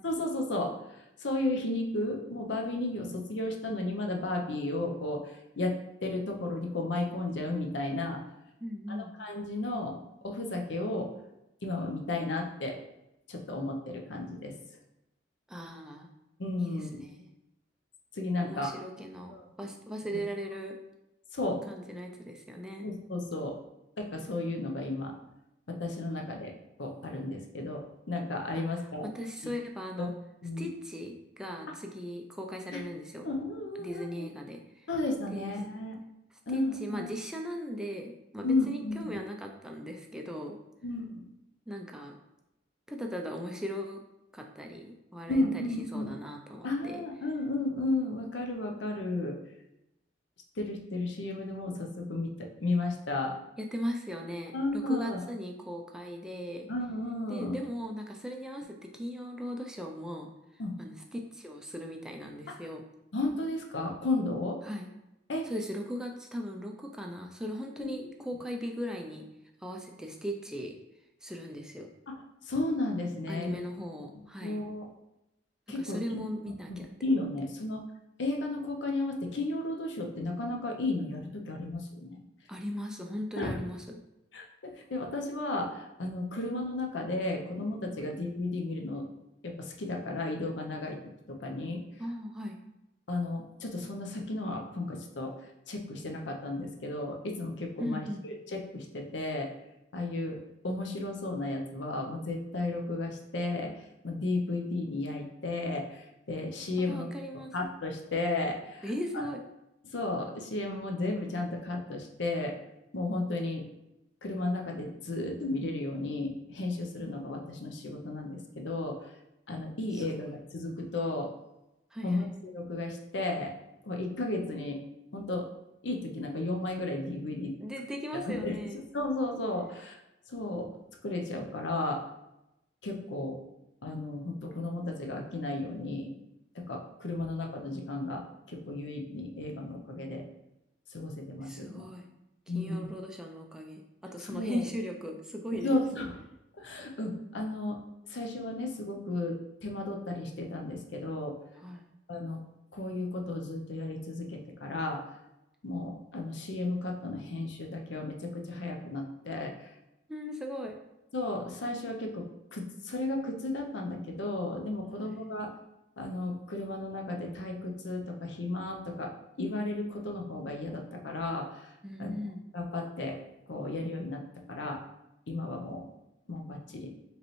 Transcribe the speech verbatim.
そうそうそうそう。そういう皮肉、もうバービー人形を卒業したのにまだバービーをこうやってるところにこう舞い込んじゃうみたいな、うんうあのん。感じのおふざけを今は見たいなってちょっと思ってる感じです。ああ、ういいですん。ね。次なん面か、白気の忘忘れられるそ感じのやつですよう、そうね。そうそう。だからそういうのが今、私の中でこうあるんですけど、なんかありあ、ますか？私そういえばあの、スティうん、ッチがあ、次公開されるんですよ。うんうんディズニー映画で。そうでしたで、スね。スティッチ、うん、まあ実写なんで、まあうん、う別に興味はん、なかったんですけど、うん、なんか、ただただ面白かったり、うん、笑えたりしそううん。だなと思ああ、って。うんうんうん、わかるわかる。知ってる知ってる シーエム でもう早速見た、見ました。やってますようね。ろくがつん、に公開で、うで、んうん。でもなんかそれに合わせて金曜ロードショーも、うん、あの、スティッチをするみたいなんですよ。本当ですか？今度？はい。え、そうです。ろくがつ多分ろくかな。それ本当に公開日ぐらいに合わせてスティッチするんですよ。あ、そうなんですね。アニメの方を。はい。お、なんか結構いい、それも見なきゃっていいよね。思って。その映画の公開に合わせて金曜ロードショーってなかなかいいのやるときありますよね。あります。本当にあります。で、私はあの車の中で子供たちが ディーブイディー 見るのやっぱ好きだから移動が長い時とかにああ、はい。あのちょっとそんな先のは今回ちょっとチェックしてなかったんですけどいつも結構毎週うんうん。チェックしててああいう面白そうなやつはもう絶対録画してもう ディーブイディー に焼いてで ああ、わ シーエム もかります。カットしてえー、すごい。そう、シーエム も全部ちゃんとカットして、もう本当に車の中でずっと見れるように編集するのが私の仕事なんですけど、あの、いい映画がすごい。続くと、もう毎はいはい。週録画して、もういっかげつに、本当いい時なんかよんまいぐらい ディーブイディー で、作っできますよちゃうんです。ね。そうそうそう、そう、作れちゃうから、結構、あの、本当子供たちが飽きないように、なんか車の中の時間が結構有意義に映画のおかげで過ごせてますね。すごい。金曜うん、ロードショーのおかげ。あとその編そ集力、すごう、そうそいです。う、うん、あの、最初はね、すごく手間取ったりしてたんですけど、はい。あの、こういうことをずっとやり続けてから、もう、あの、シーエム カットの編集だけはめちゃくちゃ早くなって、うん、すごい。そう、最初は結構苦痛、それが苦痛だったんだけど、でも子供が、あの、車の中で退屈とか肥満とか言われることの方が嫌だったから、うんあの、うん。頑張ってこうやるようになったから、今はもう、もうバッチリ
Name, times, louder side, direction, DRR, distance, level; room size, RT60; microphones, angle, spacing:
voice 1, 0.0-5.7 6.0-8.2 9.0-9.9 10.2-11.1 11.6-12.8 13.3-14.5 16.4-17.0 18.1-18.7 19.3-19.4 20.1-20.2 21.3-21.6 22.8-23.6 24.0-25.1 25.7-26.5 26.8-29.2 30.0-30.1 30.4-30.7 32.7-32.8 33.2-34.3 34.9-36.0 36.5-37.1 38.4-39.1 40.8-41.2 45.3-46.1 46.6-49.4 50.6-53.3 54.5-55.2 56.7-57.6 60.6-60.7 62.5-62.6 63.1-64.6 65.3-65.5 67.8-67.9 72.1-73.6 74.4-74.9 75.7-76.2 76.7-77.8 78.2-82.2 83.4-83.6 84.3-89.0 89.4-91.0 91.3-91.8 93.1-95.3 95.7-99.5 99.9-103.7 104.0-107.1 107.5-108.8 109.1-109.3 109.8-112.6 112.9-113.6 114.2-119.1 119.5-121.3 122.0-123.5 123.8-124.8 125.1-125.5 125.8-127.5 128.1-128.6 128.9-129.9 130.3-130.7 131.0-132.0 132.8-133.4 133.8-136.1 136.5-138.2 138.5-140.2 140.9-141.8 142.5-142.8 144.2-144.7 145.5-146.2 146.5-147.8 148.1-151.4 152.1-152.4 152.7-155.0 155.6-159.7 161.1-162.2 162.5-165.5 166.0-169.1 169.4-171.5 172.0-172.1 172.5-173.2 173.5-174.2 174.5-174.8 175.3-175.8 176.3-176.9, left 2 dB, 70° left, 2 dB, 0.7 m, -34 dB
voice 2, 8.6-9.1 15.5-16.1 16.6-17.3 18.4-19.3 19.6-20.7 21.7-22.9 28.5-28.9 29.1-30.1 30.6-33.3 33.8-34.9 35.3-35.5 36.5-40.6 41.7-42.1 42.9-44.0 44.3-45.6 45.9-47.0 53.6-56.7 57.3-60.3 60.8-62.8 64.6-64.9 65.4-69.2 69.6-70.8 71.2-71.9 73.3-74.6 75.8-76.9 82.5-84.0 88.0-88.1 92.0-92.6 97.8-98.2 106.9-107.5 108.8-109.4 119.9-120.1 121.9-122.3 127.6-128.8 141.4-142.0 142.5-146.0 151.6-151.8 160.1-160.8 164.9-165.2 171.8-172.4, equal, 5° right, 1 dB, 0.4 m, -38 dB
5.0 x 3.2 x 3.1 m, 0.90 s
head